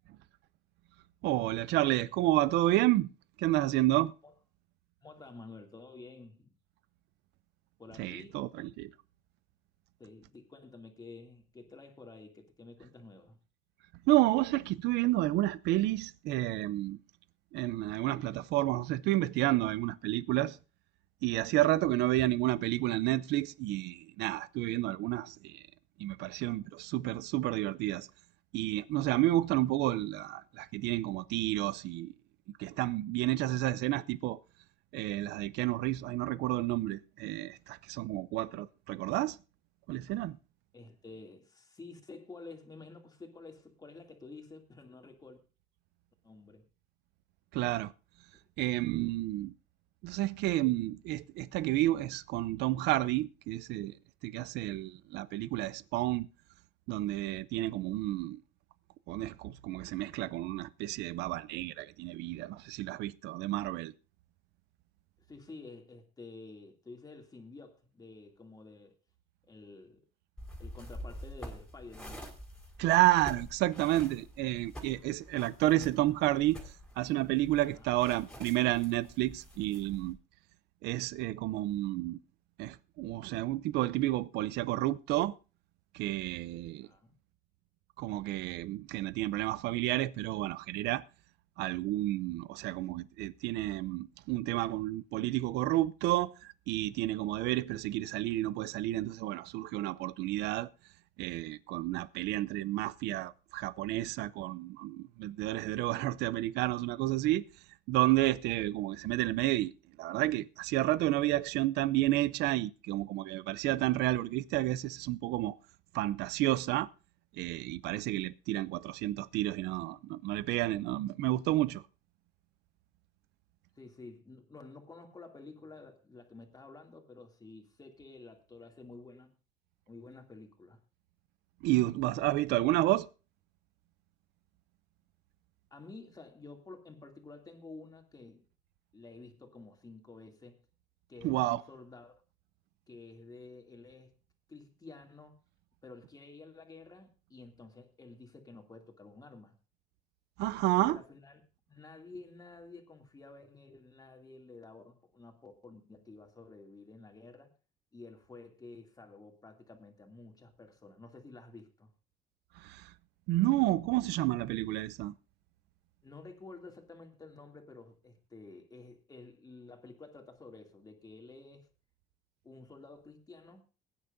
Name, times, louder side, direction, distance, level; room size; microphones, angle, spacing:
voice 1, 1.2-3.1 3.4-4.1 8.0-8.9 14.1-17.0 17.5-20.6 21.2-25.6 26.0-28.1 28.5-32.1 32.6-34.4 34.9-39.4 39.9-40.4 47.5-47.9 48.6-49.5 50.0-53.9 54.2-56.3 56.9-58.4 59.1-63.9 72.8-76.6 77.0-80.2 80.8-82.2 82.6-85.3 85.9-86.9 88.0-91.0 91.6-100.7 101.2-107.4 107.9-109.7 110.0-115.5 115.9-116.9 117.4-121.8 131.6-133.1 141.2-141.6 150.4-151.0 162.6-162.9 163.3-165.1, right 16 dB, 85° right, 0.5 m, -30 dB
voice 2, 5.0-6.5 7.8-8.4 10.0-13.4 40.7-45.4 46.2-46.6 65.3-68.9 69.5-70.0 70.6-72.2 77.6-78.0 86.8-87.1 123.8-129.4 129.9-130.8 135.7-138.4 138.9-140.6 141.1-142.1 142.9-144.1 144.5-145.4 145.8-149.5 150.7-151.4 151.7-157.5 157.9-161.9 166.0-171.7 172.4-173.6, left 3 dB, 20° left, 2.6 m, -51 dB
sound 1, 70.4-80.1, equal, 5° left, 4.1 m, -47 dB
22.0 x 9.7 x 2.6 m
cardioid pair, 110°, 17 cm